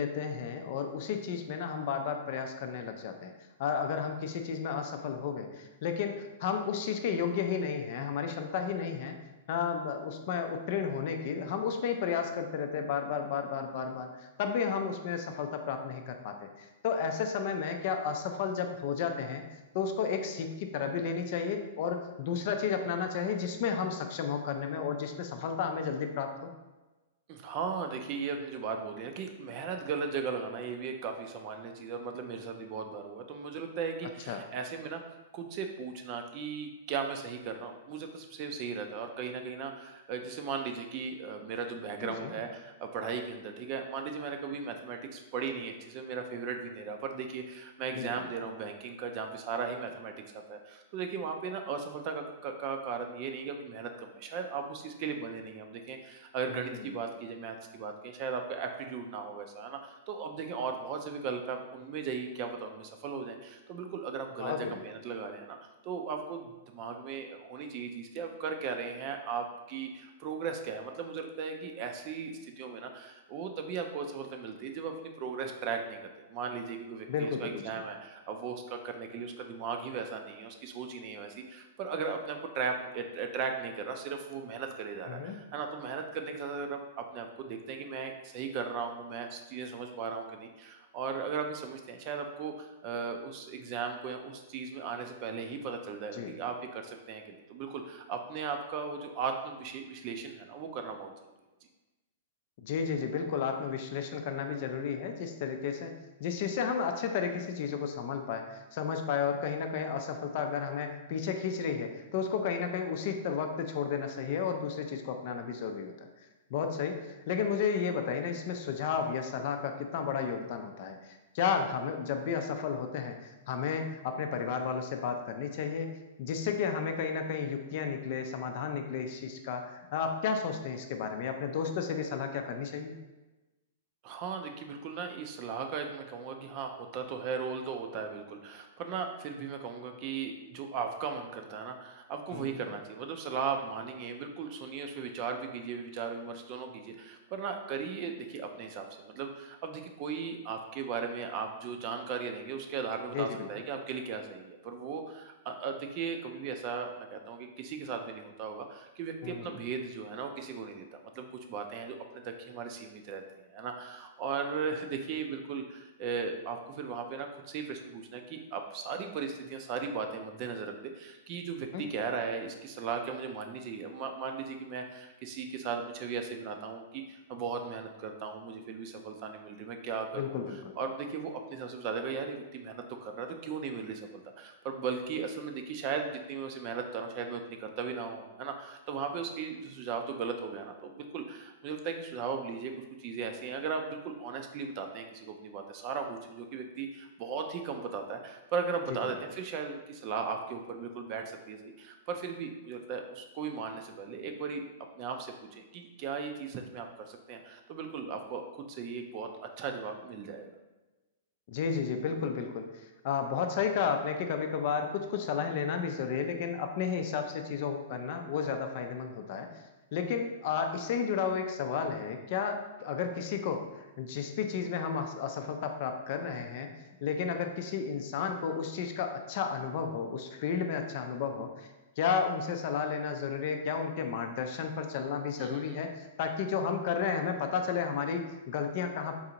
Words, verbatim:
लेते हैं और उसी चीज़ में ना हम बार-बार प्रयास करने लग जाते हैं। अ, अगर हम किसी चीज़ में असफल हो गए, लेकिन हम उस चीज़ के योग्य ही नहीं हैं, हमारी क्षमता ही नहीं है अ, ब उसमें उत्तीर्ण होने की, हम उसमें ही प्रयास करते रहते हैं बार-बार, बार-बार, बार-बार, तब भी हम उसमें सफलता प्राप्त नहीं कर पाते। तो ऐसे समय में क्या असफल जब हो जाते हैं, तो उसको एक सीख की तरह भी लेनी चाहिए और दूसरा चीज़ अपनाना चाहिए जिसमें हम सक्षम हो करने में और जिसमें सफलता हमें जल्दी प्राप्त हो? हाँ, देखिए ये आपने जो बात बोली है कि मेहनत गलत जगह लगाना ये भी एक काफ़ी सामान्य चीज़ है और मतलब मेरे साथ भी बहुत बार हुआ है। तो मुझे लगता है कि अच्छा, ऐसे में ना खुद से पूछना कि क्या मैं सही कर रहा हूँ? मुझे लगता है सबसे सही रहता है और कहीं न कहीं ना अ, जैसे मान लीजिए कि अ, मेरा जो जी, बैकग्राउंड है अ, पढ़ाई के अंदर, ठीक है? मान लीजिए मैंने कभी मैथमेटिक्स पढ़ी नहीं है अच्छे से, मेरा फ़ेवरेट भी नहीं रहा। पर देखिए मैं एग्ज़ाम हुँ, दे रहा हूँ बैंकिंग का जहाँ पे सारा ही मैथमेटिक्स आता है। तो देखिए वहाँ पे ना असफलता का का का कारण ये नहीं कि आपकी मेहनत कम है, शायद आप उस चीज़ के लिए बने नहीं हैं। अब देखें अगर गणित की बात की जाए, मैथ्स की बात करें, शायद आपका एप्टीट्यूड ना हो वैसा, है ना? तो अब देखिए और बहुत से विकल्प हैं, आप उनमें जाइए, क्या पता उनमें सफल हो जाएँ। तो बिल्कुल अगर आप गलत जगह वाक़ई, मेहनत लगा रहे हैं ना, तो आपको दिमाग में होनी चाहिए चीज़ कि आप कर क्या रहे हैं, आपकी प्रोग्रेस क्या है? मतलब मुझे लगता है कि ऐसी स्थितियों में ना, वो तभी आपको असफलता मिलती है जब आप अपनी प्रोग्रेस ट्रैक नहीं करते। मान लीजिए कि कोई व्यक्ति बिल्कुल, उसका बिल्कुल एग्ज़ाम सही। है, अब वो उसका करने के लिए उसका दिमाग ही वैसा नहीं है, उसकी सोच ही नहीं है वैसी, पर अगर अपने आप को ट्रैप अ, ट्रैक नहीं कर रहा, सिर्फ़ वो मेहनत करे जा रहा है, हुँ, है ना? तो मेहनत करने के साथ अगर आप अपने आप को देखते हैं कि मैं सही कर रहा हूँ, मैं चीज़ें समझ पा रहा हूँ कि नहीं और अगर आप ये समझते हैं शायद आपको अ, उस एग्ज़ाम को या उस चीज़ में आने से पहले ही पता चल जाएगा कि जी। आप ये कर सकते हैं कि नहीं। तो बिल्कुल अपने आप का वो जो आत्म विशे विश्लेषण है ना, वो करना बहुत ज़रूरी है। जी। जी, जी, जी, बिल्कुल, आत्म-विश्लेषण करना भी ज़रूरी है, जिस तरीके से जिस चीज़ से हम अच्छे तरीके से चीज़ों को सँभल पाएँ समझ पाएँ और कहीं न कहीं असफलता अगर हमें पीछे खींच रही है, तो उसको कहीं न कहीं उसी त वक़्त छोड़ देना सही है और दूसरी चीज़ को अपनाना भी ज़रूरी होता है। बहुत सही, लेकिन मुझे ये बताइए ना इसमें सुझाव या सलाह का कितना बड़ा योगदान होता है? क्या हमें जब भी असफल होते हैं, हमें अपने परिवार वालों से बात करनी चाहिए, जिससे कि हमें कहीं न कहीं युक्तियाँ निकले, समाधान निकले इस चीज़ का आप क्या सोचते हैं इसके बारे में? अपने दोस्तों से भी सलाह क्या करनी चाहिए? हाँ, देखिए बिल्कुल ना इस सलाह का एक मैं कहूँगा कि हाँ, होता तो है, रोल तो होता है बिल्कुल। पर ना फिर भी मैं कहूँगा कि जो आपका मन करता है ना, आपको वही हुँ, करना चाहिए। मतलब सलाह आप मानेंगे, बिल्कुल सुनिए, उस पे विचार भी कीजिए, विचार-विमर्श दोनों कीजिए। पर ना करिए देखिए अपने हिसाब से। मतलब अब देखिए कोई आपके बारे में आप जो जानकारियाँ देंगे, उसके आधार पे जी, बता जी, सकता है बिल्कुल। कि आपके लिए क्या सही है। पर वो अ अ, देखिए कभी भी ऐसा मैं कहता हूँ कि किसी के साथ भी नहीं होता होगा कि व्यक्ति अपना हुँ, भेद जो है ना, वो किसी को नहीं देता। मतलब कुछ बातें हैं जो अपने तक ही हमारे सीमित रहती हैं, है ना? और देखिए बिल्कुल अ, आपको फिर वहाँ पे ना खुद से ही प्रश्न पूछना है कि आप सारी परिस्थितियाँ, सारी बातें मद्देनज़र रख दें कि ये जो व्यक्ति हुँ, कह रहा है, इसकी सलाह क्या मुझे माननी चाहिए? मा मान लीजिए कि मैं किसी के साथ में छवि ऐसे बनाता हूँ कि मैं बहुत मेहनत करता हूँ, मुझे फिर भी सफलता नहीं मिल रही, मैं क्या करूँ? बिल्कुल, बिल्कुल। और देखिए वो अपने हिसाब से बता देगा, यार ये व्यक्ति मेहनत तो कर रहा है, तो क्यों नहीं मिल रही सफलता? पर बल्कि असल में देखिए शायद जितनी मैं उसे मेहनत कर रहा हूँ, शायद मैं उतनी करता भी ना हूँ, है ना? तो वहाँ पे उसकी जो सुझाव तो गलत हो गया ना। तो बिल्कुल मुझे लगता है कि सुझाव आप लीजिए, कुछ-कुछ चीज़ें ऐसी हैं, अगर आप बिल्कुल ऑनेस्टली बताते हैं किसी को अपनी बातें, सारा कुछ, जो कि व्यक्ति बहुत ही कम बताता है, पर अगर आप जी, बता जी। देते हैं, फिर शायद उनकी सलाह आपके ऊपर बिल्कुल बैठ सकती है सही। पर फिर भी मुझे लगता है उसको भी मानने से पहले एक बारी अपने आप से पूछें कि क्या ये चीज़ सच में आप कर सकते हैं? तो बिल्कुल आपको खुद से ही एक बहुत अच्छा जवाब मिल जाएगा। जी, जी, जी। बिल्कुल, बिल्कुल। अ, बहुत सही कहा आपने कि कभी-कभार कुछ-कुछ सलाहें लेना भी ज़रूरी है, लेकिन अपने ही हिसाब से चीज़ों को करना वो ज़्यादा फ़ायदेमंद होता है। लेकिन अ, इससे ही जुड़ा हुआ एक सवाल है, क्या अगर किसी को जिस भी चीज़ में हम अस असफलता प्राप्त कर रहे हैं, लेकिन अगर किसी इंसान को उस चीज़ का अच्छा अनुभव हो, उस फ़ील्ड में अच्छा अनुभव हो, क्या उनसे सलाह लेना ज़रूरी है? क्या उनके मार्गदर्शन पर चलना भी हुँ, हुँ, ज़रूरी हुँ। है? ताकि जो हम कर रहे हैं, हमें पता चले हमारी गलतियाँ कहाँ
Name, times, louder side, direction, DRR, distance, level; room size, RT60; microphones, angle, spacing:
voice 1, 0.0-3.3 3.6-9.2 9.5-19.4 19.7-26.5 34.3-34.4 42.0-42.3 47.9-48.3 56.5-56.9 64.4-64.8 77.1-77.6 85.1-85.4 96.1-96.3 102.6-105.9 106.2-115.9 116.5-125.9 126.2-132.9 142.3-142.7 153.1-153.5 159.2-159.6 171.7-171.8 180.2-180.8 198.9-199.0 211.5-212.7 213.0-219.5 219.9-226.7 227.0-231.7 232.0-239.2, left 6 dB, 55° left, 6 dB, 0.4 m, -32 dB
voice 2, 27.3-35.0 35.3-101.1 134.0-184.1 184.4-204.7 205.0-209.3 209.6-210.5 235.4-235.8, right 5 dB, 40° right, 5 dB, 0.4 m, -37 dB
3.9 x 2.4 x 2.8 m, 1.1 s
hypercardioid pair, 140°, 0 cm